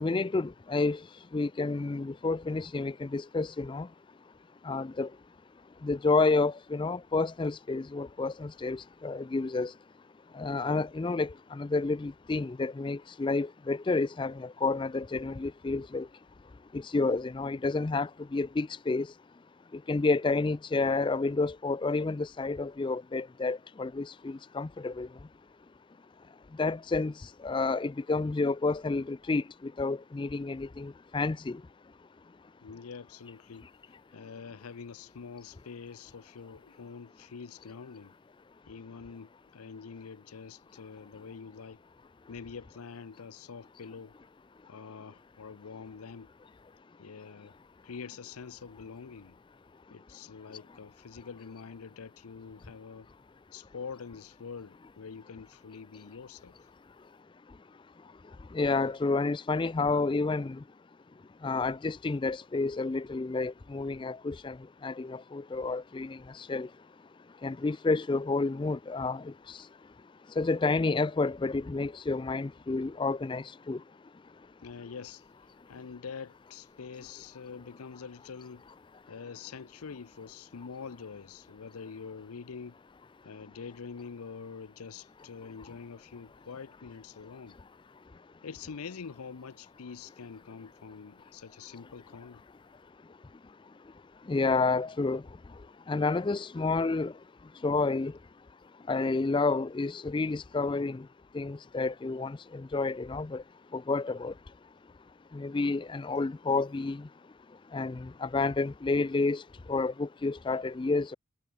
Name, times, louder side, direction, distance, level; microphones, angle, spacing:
voice 1, 0.0-1.0 1.3-3.9 4.6-5.1 5.8-9.7 10.3-16.1 16.7-19.1 19.7-25.1 26.6-27.1 27.4-31.6 58.5-60.6 61.4-64.6 64.8-66.7 67.4-69.6 70.4-73.8 94.3-95.2 95.9-97.1 97.6-98.1 98.9-101.1 101.3-103.4 103.7-104.3 105.3-107.1 107.7-109.4 109.7-111.1, left 3 dB, 20° left, 0.3 m, -30 dB
voice 2, 32.6-38.1 38.7-41.8 42.3-44.2 44.7-46.3 47.0-47.5 47.8-49.4 49.9-53.1 53.5-56.5 74.6-75.2 75.7-78.6 79.1-82.8 83.2-87.6 88.4-92.4, left 5 dB, 85° left, 0.6 m, -45 dB
head